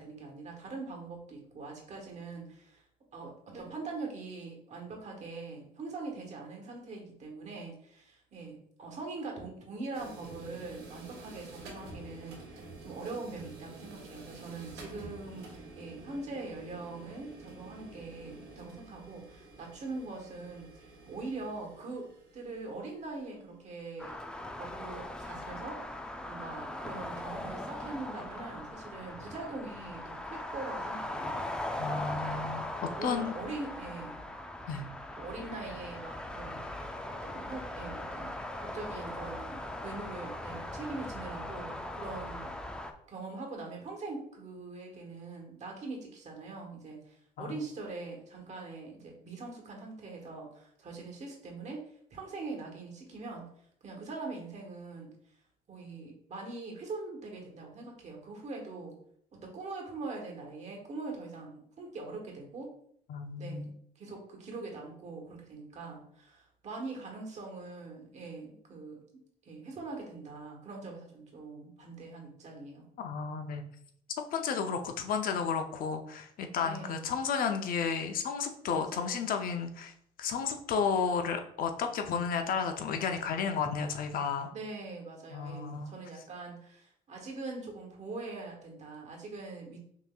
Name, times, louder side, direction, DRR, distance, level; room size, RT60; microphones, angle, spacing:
voice 1, 0.0-2.8 3.1-22.1 22.3-24.1 24.6-31.4 33.0-34.2 35.2-38.3 38.6-42.5 43.1-53.5 53.8-55.1 55.7-58.9 59.4-62.7 63.4-69.0 69.4-72.9 76.6-77.2 78.7-79.3 84.5-89.8, right 3 dB, 45° right, 1 dB, 1.3 m, -43 dB
sound 1, 9.9-24.2, right 2 dB, 90° right, 1.3 m, -49 dB
sound 2, 24.0-42.9, left 1 dB, 5° left, 0.4 m, -40 dB
voice 2, 31.8-32.6 33.0-33.3 34.7-34.8 47.4-47.6 63.1-63.7 73.0-73.6 74.3-79.9 80.2-84.5 85.3-85.9, left 6 dB, 55° left, 6 dB, 0.6 m, -32 dB
5.6 x 2.8 x 2.3 m, 0.67 s
cardioid pair, 110°, 17 cm